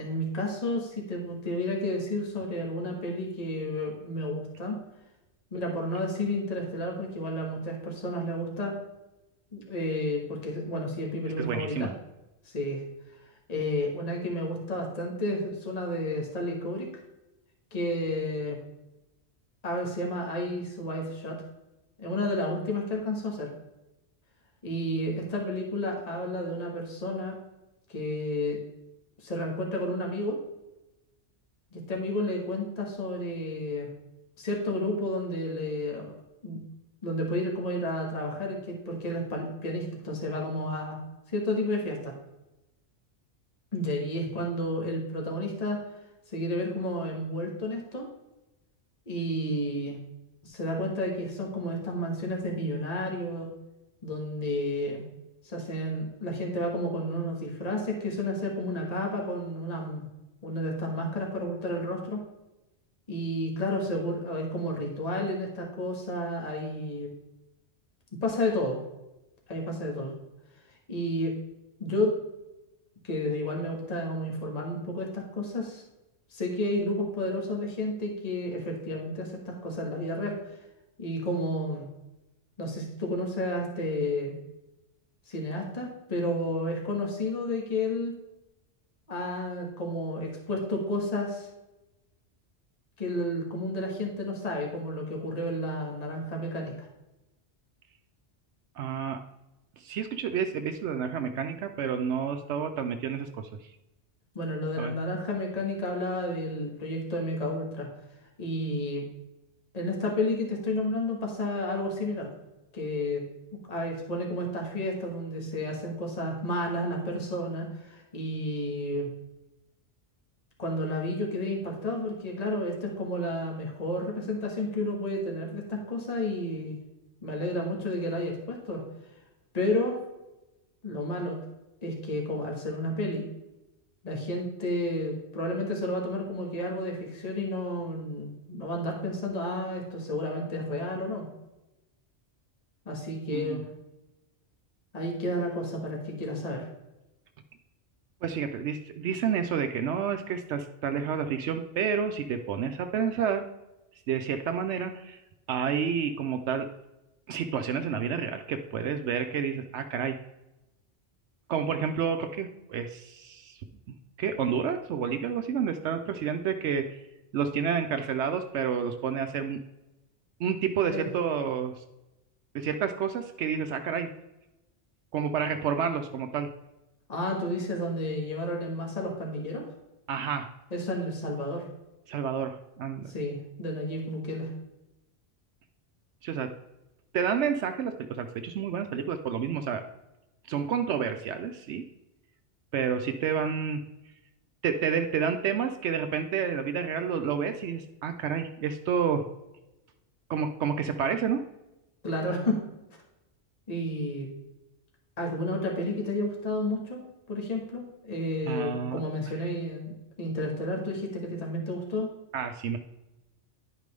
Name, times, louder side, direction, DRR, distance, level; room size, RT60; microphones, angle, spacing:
voice 1, 0.0-4.8 5.5-8.8 9.5-11.9 12.4-12.8 13.5-16.9 17.7-18.6 19.6-21.4 22.0-23.5 24.6-27.4 27.9-28.6 29.2-30.4 31.7-33.9 34.4-36.2 36.4-36.6 37.0-41.0 41.3-42.1 43.7-45.8 46.3-48.1 49.1-50.0 50.4-53.5 54.0-55.0 55.4-60.1 60.4-62.2 63.1-67.1 68.2-68.8 69.5-70.1 70.9-71.3 71.8-72.1 73.0-75.8 76.3-80.3 81.0-81.9 82.6-84.4 85.3-88.2 89.1-91.5 93.0-96.9 104.3-107.9 108.4-109.0 109.7-112.3 112.7-113.3 113.7-119.1 120.6-126.8 127.2-128.8 129.5-130.0 130.8-131.4 131.8-133.2 134.0-141.2 142.8-143.7 144.9-146.7 170.9-171.1 177.1-179.7 180.7-181.7 183.1-184.5 202.0-202.6 203.7-204.3 205.2-207.0 207.3-209.9 210.2-212.1, left 1 dB, 35° left, 0 dB, 1.5 m, -31 dB
voice 2, 11.4-11.9 98.8-99.2 99.8-103.5 104.8-104.9 143.3-143.6 148.2-153.4 154.1-155.2 155.5-156.7 157.3-160.2 161.5-163.6 164.2-167.0 167.3-169.6 170.4-171.8 172.5-174.1 175.1-176.5 180.1-180.5 182.1-183.1 186.2-186.5 187.1-189.8 190.5-191.8 192.7-193.8 194.6-199.2 200.3-201.4 208.5-209.0 212.3-212.8, right 7 dB, 75° right, 6 dB, 0.9 m, -29 dB
11.0 x 5.2 x 3.2 m, 0.96 s
omnidirectional pair, 1.2 m